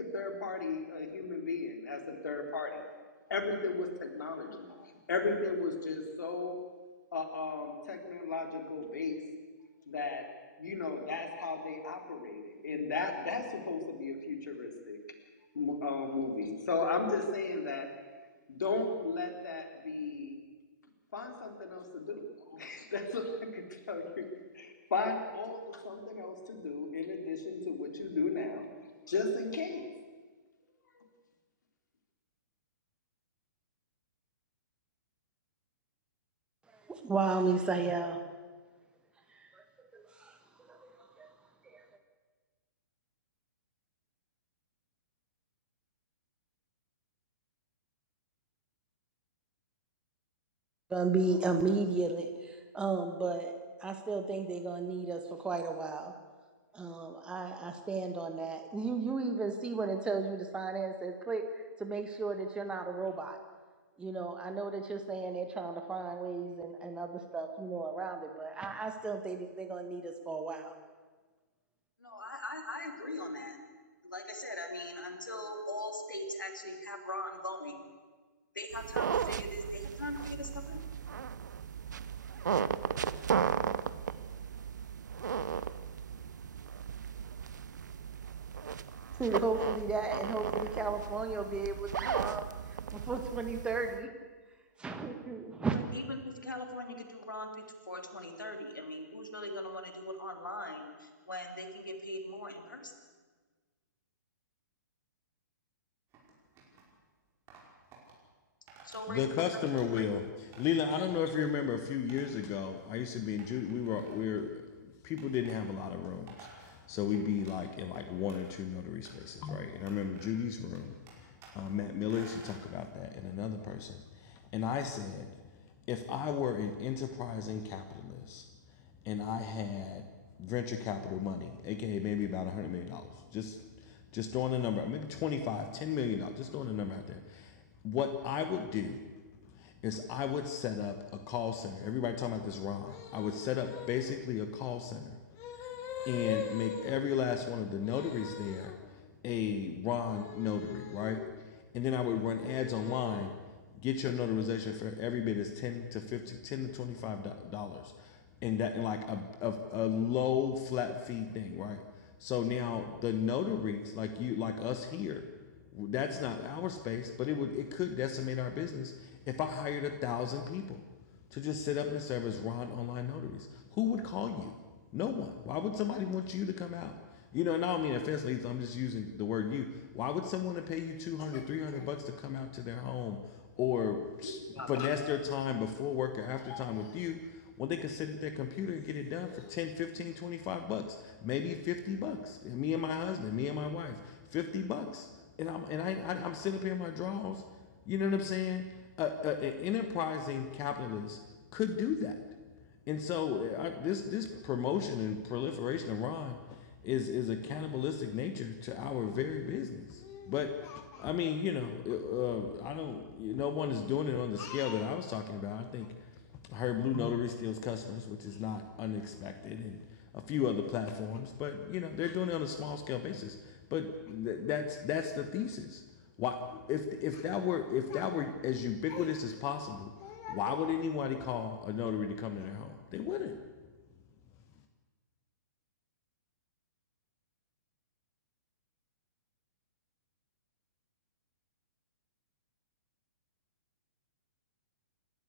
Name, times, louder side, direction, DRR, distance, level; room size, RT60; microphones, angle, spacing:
voice 1, 0.0-2.8 3.3-6.6 7.1-9.2 9.9-10.3 10.6-15.0 15.5-17.9 18.5-20.4 21.1-24.3 24.5-28.7 29.1-29.9 31.0-31.1, left 4 dB, 65° left, 4 dB, 3.7 m, -35 dB
voice 2, 36.9-38.2 39.3-39.6 39.9-40.4 40.7-41.3 41.7-41.8 50.9-53.5 53.8-56.1 56.7-63.4 64.0-70.7 89.2-92.5 92.9-94.1 94.8-95.8, right 3 dB, 10° right, 5 dB, 1.8 m, -34 dB
voice 3, 72.0-73.6 74.0-77.8 78.5-80.8 95.7-102.9 108.8-109.2 109.5-109.7 110.0-110.1 184.2-184.7, left 1 dB, 85° left, 5 dB, 3.2 m, -40 dB
sound 1, 78.7-94.0, right 7 dB, 65° right, 0.8 m, -36 dB
sound 2, 106.1-106.9 107.5-108.1 108.7-109.0 109.4-110.2 110.5-110.9 111.2-111.5 112.1-112.3 112.6-112.7 113.4-114.4 115.2-115.6 116.0-117.6 117.9-118.6 119.0-119.5 119.8-120.5 120.7-121.7 122.1-122.6, right 5 dB, 25° right, 5.4 m, -55 dB
voice 4, 109.1-125.4 125.9-128.5 129.0-130.1 130.4-139.0 139.4-153.5 153.7-165.3 165.7-170.8 171.3-174.5 174.9-184.4 184.7-195.1 195.4-197.4 197.9-201.2 201.5-202.2 202.9-225.8 226.2-233.3, left 8 dB, 25° left, 8 dB, 1.2 m, -35 dB
28.0 x 12.5 x 8.3 m, 1.4 s
figure-of-eight pair, 120°, 10 cm